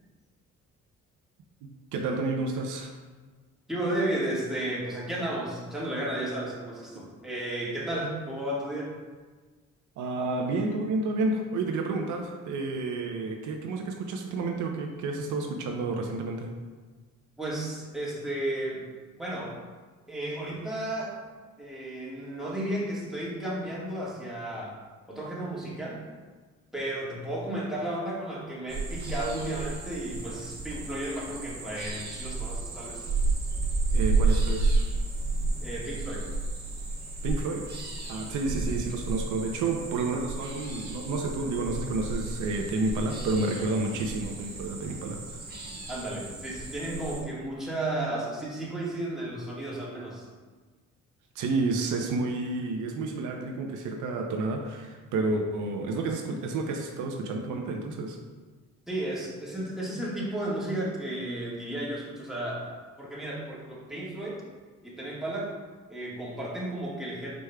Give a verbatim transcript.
¿Qué tal, Tony? ¿Cómo estás? ¿Qué hubo, David? Este, pues aquí andamos, echándole ganas, ya sabes cómo es esto. Eh, ¿qué tal? ¿Cómo va tu día? Ah, bien, todo bien, todo bien. Oye, te quería preguntar, eh, ¿qué, qué música escuchas últimamente o qué, qué has estado escuchando recientemente? Pues, este, bueno, eh, ahorita eh, no diría que estoy cambiando hacia otro género musical, pero te puedo comentar la banda con la que me he picado últimamente y pues es Pink Floyd, imagino que eh, sí los conoces tal vez. Eh, ¿cuál es pues? Eh, Pink Floyd. Pink Floyd. Ah, sí, sí, sí, sí, los conozco. De hecho, por alguna razón, no, no sé tú, digo, no sé si conoces eh, Tame Impala, pero me recuerda muchísimo Pink Floyd a Tame Impala. Ándale, sí, sí, tienen como que muchas, sí, sí coinciden en los sonidos al menos. Sí, es, es muy, es muy similar, tiene como que cierta tonada, pero es lo que, has escu- es lo que has estado escuchando últimamente, entonces. Sí, es, es el- ese es el tipo de música que diría yo escucho, o sea, porque mira, por ejemplo, Pink Floyd y Tame Impala eh, comparten como que el, gen-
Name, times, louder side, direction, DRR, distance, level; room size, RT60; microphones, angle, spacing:
voice 1, 1.6-2.9 10.0-16.5 33.9-34.9 37.2-37.7 38.1-45.5 51.3-58.2, right 3 dB, 80° right, 2 dB, 0.6 m, -30 dB
voice 2, 3.7-8.9 17.4-18.8 19.2-19.6 20.1-21.2 21.6-24.8 25.1-26.0 26.7-33.1 35.6-36.2 45.9-50.3 58.9-64.4 64.8-65.5 65.9-67.3, right 1 dB, ahead, -6 dB, 1.5 m, -33 dB
sound 1, 28.7-47.2, right 3 dB, 35° right, 1.2 m, -31 dB
5.2 x 4.7 x 2.2 m, 1.4 s
cardioid pair, 90°, 30 cm